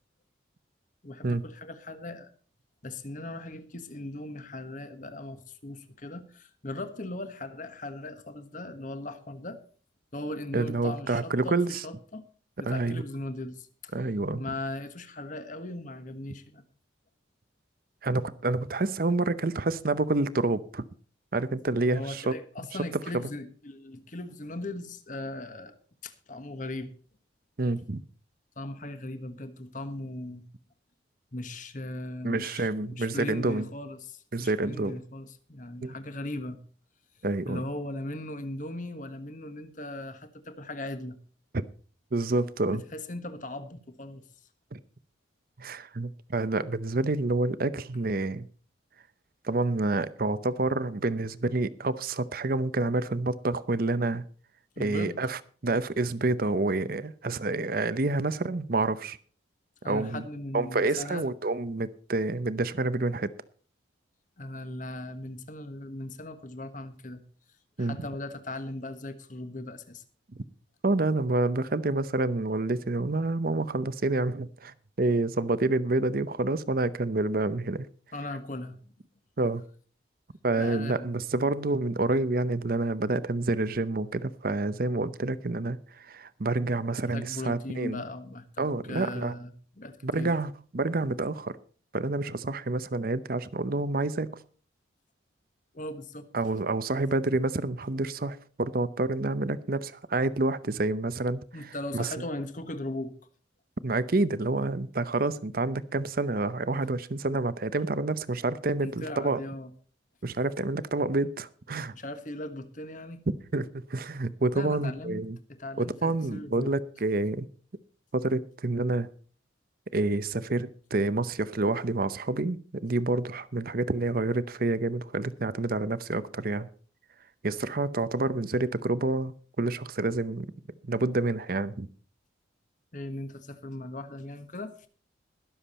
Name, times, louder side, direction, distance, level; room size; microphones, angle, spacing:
voice 1, 1.0-2.3 2.8-9.6 10.1-12.2 12.6-14.0 14.4-16.6 21.9-25.8 26.0-26.9 28.6-30.5 31.3-36.6 37.5-41.2 42.7-44.2 54.8-55.2 59.8-61.3 64.4-67.2 67.8-70.0 78.1-78.9 80.6-81.1 87.1-90.3 95.7-96.3 101.5-103.1 108.8-109.7 111.9-113.2 114.5-115.2 115.6-116.8 132.9-134.9, left 1 dB, 40° left, 1.4 m, -38 dB
voice 2, 10.5-11.8 12.6-13.0 13.9-14.4 18.0-20.8 21.3-22.3 27.6-28.0 32.2-33.7 34.3-34.9 35.8-35.9 37.2-37.6 41.5-41.7 42.1-42.8 44.7-44.8 45.6-48.5 49.4-54.2 54.8-59.2 59.8-60.2 60.5-63.3 67.8-68.0 70.8-77.9 79.4-79.6 80.4-88.0 88.6-89.3 90.0-91.6 91.9-94.4 96.3-101.4 101.9-102.1 103.8-109.4 110.2-111.9 113.5-115.4 115.8-117.5 118.1-119.1 119.9-126.7 127.4-130.5 130.9-131.9, right 2 dB, 50° right, 0.7 m, -28 dB
21.5 x 7.3 x 4.2 m
head